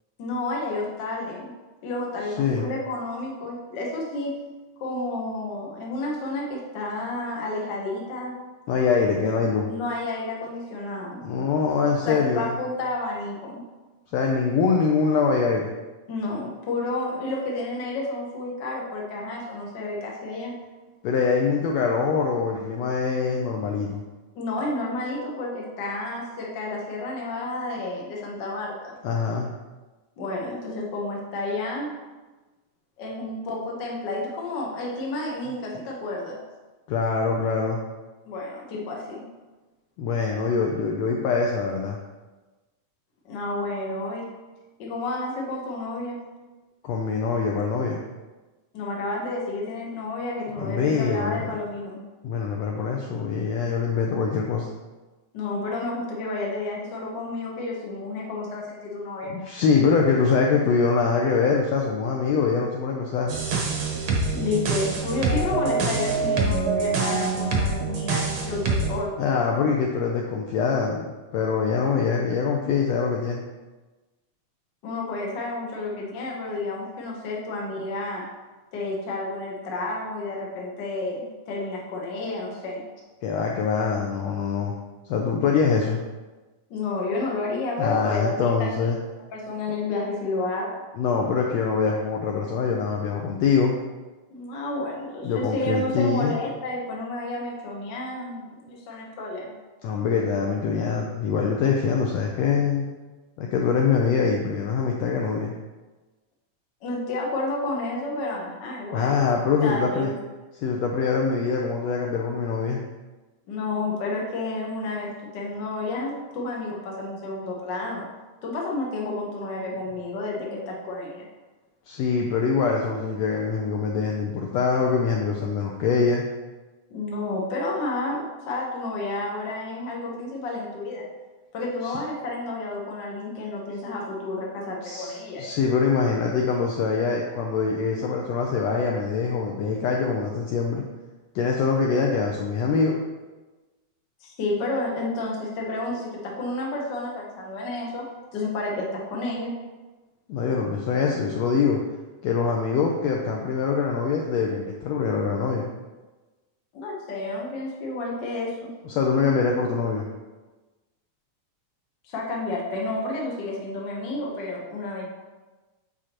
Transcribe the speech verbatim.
No, ya iba tarde. Y los hoteles son full Sí. económicos. Eso sí, como es una zona que está alejadita, No hay aire, que no hay luz. no hay aire acondicionado. No, en O sea, es serio. pura punta de abanico. O sea, en ningún, ningún lado hay aire. No, puro. Y los que tienen aire son full caros porque, ajá, eso no se ve casi allá. Pero ahí hay mucho calor o el clima es normalito. No, es normalito porque está cerca de la Sierra Nevada de, de Santa Marta. Ajá. Bueno, entonces como está allá, es un poco templadito, es como el clima de Minca, ¿sí te acuerdas? Claro, claro. Bueno, tipo así. Bueno, yo, yo, yo voy para esa, la verdad. Ah, bueno, ¿y, y cómo vas a hacer con tu novia? Con mi novia, para novia. No me acabas de decir que tienes novia, que tu novia se encargaba de Hombre, Palomino. bueno, no pero por eso, y ya yo le invento cualquier cosa. No, pero me gusta que vayas de viaje solo conmigo, que yo soy mujer, ¿cómo se va a sentir tu novia? Sí, pero es que tú sabes que tú y yo nada que ver, o sea, somos amigos, ella no se pone a pensar. Listo, yo sí me molestaría si mi novio viajara conmigo, yo yo solo. Ah, porque es que tú eres desconfiada, pero ella no, ella, ella confía y sabe lo que tiene. Uno puede saber mucho lo que tiene, pero digamos que no sé, tu amiga te echa algo en el trago y de repente terminas con ella, no sé. Que va, que va, no, no, no. O sea, tú, tú harías eso. No, yo no lo haría, pero Ah, pobrecita, entonces, la persona en el viaje si lo haga. no, pero es que yo no viajo con otra persona, yo nada más viajo contigo. Ah, bueno, Yo entonces si confío ella en no se ti. molesta, después no me vaya a mechonear, eso no es problema. No, hombre, que te da mucho ya. Igual yo te defiendo, sabes que, sabes que tú eres mi amiga y primero es amistad que novia. No estoy de acuerdo con eso, pero ah, igual, Ah, pero si tú estás, cada quien. pri- si tú estás primero en mi vida, ¿cómo te voy a cambiar por mi novia? No, pero es que una vez tú tienes novia, tus amigos pasan en un segundo plano. Tú pasas más tiempo con tu novia que conmigo desde que estás con ella. Sí, pero igual eso no significa que mis amigos me dejen de importar o que mis amigos sean menos que ella. No, pero ajá, sabes, tu novia ahora es algo principal en tu vida. Porque tú no vas a estar ennoviado con alguien que no piensas a futuro en casarte con ella. Sí, pero imagínate cuando se vaya, cuando esa persona se vaya, me deje o me deje callo como hacen siempre. ¿Quiénes son los que quedan? Quedan son mis amigos. Sí, pero entonces te pregunto, si tú estás con una persona pensando en eso, entonces ¿para qué estás con ella? No, yo no pienso en eso, yo solo digo que los amigos que están primero que la novia deben estar primero que la novia. No sé, yo no pienso igual que eso. O sea, tú me cambiarías por tu novio. O sea, cambiarte no, porque tú sigues siendo mi amigo, pero una vez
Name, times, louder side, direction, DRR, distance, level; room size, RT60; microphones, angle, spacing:
voice 1, 0.2-1.5 1.8-4.3 4.8-8.3 9.7-11.2 12.1-13.6 16.1-20.5 24.3-29.0 30.2-31.9 33.0-36.4 38.3-39.3 43.2-44.3 44.8-46.2 48.7-52.0 55.3-59.4 64.3-69.2 74.8-78.3 78.7-82.8 86.7-88.9 89.3-90.8 94.3-99.5 106.8-109.3 109.6-110.2 113.5-118.1 118.4-121.3 126.9-131.1 131.5-135.5 144.2-148.0 148.3-149.5 156.7-158.7 162.0-165.1, left 2 dB, 65° left, -2 dB, 1.1 m, -30 dB
voice 2, 8.7-9.7 11.2-12.6 14.1-15.7 21.0-24.0 29.0-29.5 36.9-37.8 40.0-42.0 46.8-48.0 50.6-51.5 52.2-54.7 59.3-63.3 69.2-73.4 83.2-84.7 85.1-86.0 87.8-89.0 91.0-93.8 95.2-96.3 99.8-102.8 103.4-105.5 108.9-110.1 110.6-112.8 121.9-126.2 134.8-140.8 141.3-143.0 150.3-151.8 152.2-155.7 158.8-160.1, left 5 dB, 85° left, 0 dB, 1.4 m, -24 dB
sound 1, 63.3-69.0, right 3 dB, 65° right, 1.3 m, -25 dB
8.1 x 4.9 x 2.9 m, 1.2 s
omnidirectional pair, 3.6 m